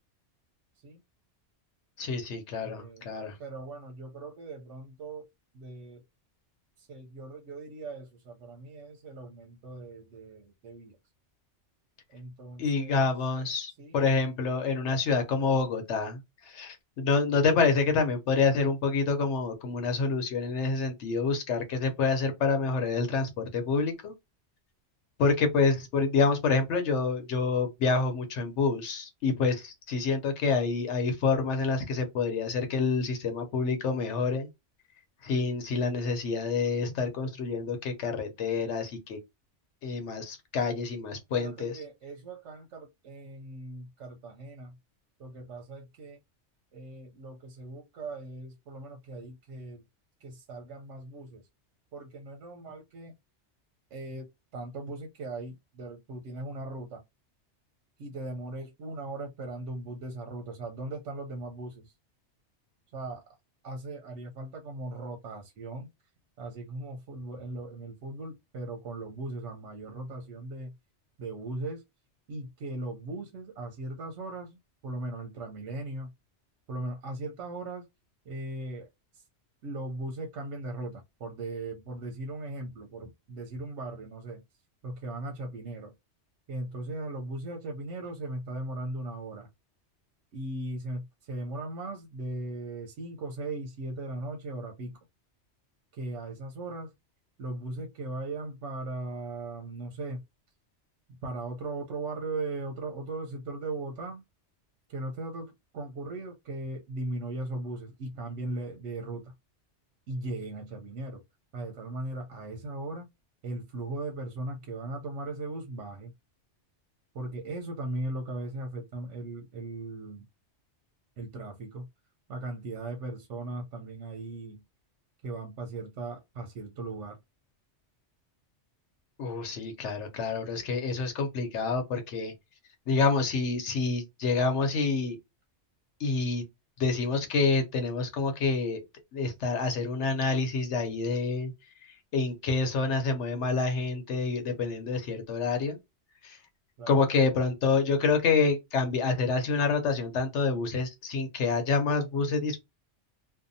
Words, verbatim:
¿sí? Sí, sí, claro, Eh, claro. pero bueno, yo creo que de pronto de, se- yo, yo diría eso, o sea, para mí es el aumento de, de, de vías. Y Entonces, digamos, por sí, ejemplo, en una ciudad como Bogotá, ¿no, no te parece que también podría ser un poquito como, como una solución en ese sentido, buscar qué se puede hacer para mejorar el transporte público? Porque pues, por- digamos, por ejemplo, yo, yo viajo mucho en bus y pues sí siento que hay, hay formas en las que se podría hacer que el sistema público mejore sin, sin la necesidad de estar construyendo que carreteras y que eh, más calles y más fíjate puentes. que eso acá en, Car- en Cartagena, lo que pasa es que eh, lo que se busca es por lo menos que ahí que, que salgan más buses, porque no es normal que eh, tantos buses que hay, de- tú tienes una ruta y te demores una hora esperando un bus de esa ruta. O sea, ¿dónde están los demás buses? O sea, hace, haría falta como rotación, así como fútbol, en, lo- en el fútbol, pero con los buses, o sea, mayor rotación de, de buses y que los buses a ciertas horas, por lo menos el Transmilenio, por lo menos a ciertas horas, eh, s- los buses cambian de ruta. Por, de, por decir un ejemplo, por decir un barrio, no sé, los que van a Chapinero. Entonces a los buses a Chapinero se me está demorando una hora y se, se demoran más de cinco seis siete de la noche, hora pico, que a esas horas los buses que vayan para, no sé, para otro, otro barrio de otro, otro sector de Bogotá, que no esté tan concurrido, que disminuya esos buses y cambien de ruta y lleguen a Chapinero. Ah, de tal manera, a esa hora, el flujo de personas que van a tomar ese bus baje, porque eso también es lo que a veces afecta el, el el tráfico, la cantidad de personas también ahí que van para cierta, para cierto lugar. Uh, sí, claro, claro, pero es que eso es complicado porque, digamos, si, si llegamos y, y decimos que tenemos como que estar, hacer un análisis de ahí de en qué zona se mueve más la gente y dependiendo de cierto horario. Como Claro, que de pronto yo creo que cambi- hacer así una rotación tanto de buses sin que haya más buses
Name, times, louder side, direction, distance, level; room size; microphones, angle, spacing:
voice 1, 2.0-3.4 12.6-16.2 16.5-24.1 25.2-34.5 35.2-39.2 39.8-41.7 129.2-132.3 132.9-135.2 136.0-136.4 136.8-138.8 139.1-141.5 141.8-145.8 146.2-146.4 146.9-152.6, left 4 dB, 80° left, 1.0 m, -27 dB
voice 2, 2.6-5.3 5.5-6.0 6.8-11.0 12.1-13.2 13.8-14.0 41.3-44.7 45.2-46.2 46.7-49.8 50.2-51.4 51.9-53.1 53.9-57.0 58.0-61.9 62.9-63.2 63.6-65.9 66.4-70.7 71.2-71.8 72.3-76.1 76.7-77.8 78.3-79.2 79.6-84.4 84.8-85.9 86.5-89.5 90.3-94.9 95.9-96.9 97.4-100.2 101.2-104.2 104.9-109.3 110.1-111.2 111.5-113.1 113.4-116.1 117.1-120.3 121.2-121.9 122.3-124.6 125.2-127.2 146.8-146.9, right 2 dB, 85° right, 1.0 m, -38 dB
2.7 x 2.2 x 2.6 m
omnidirectional pair, 1.2 m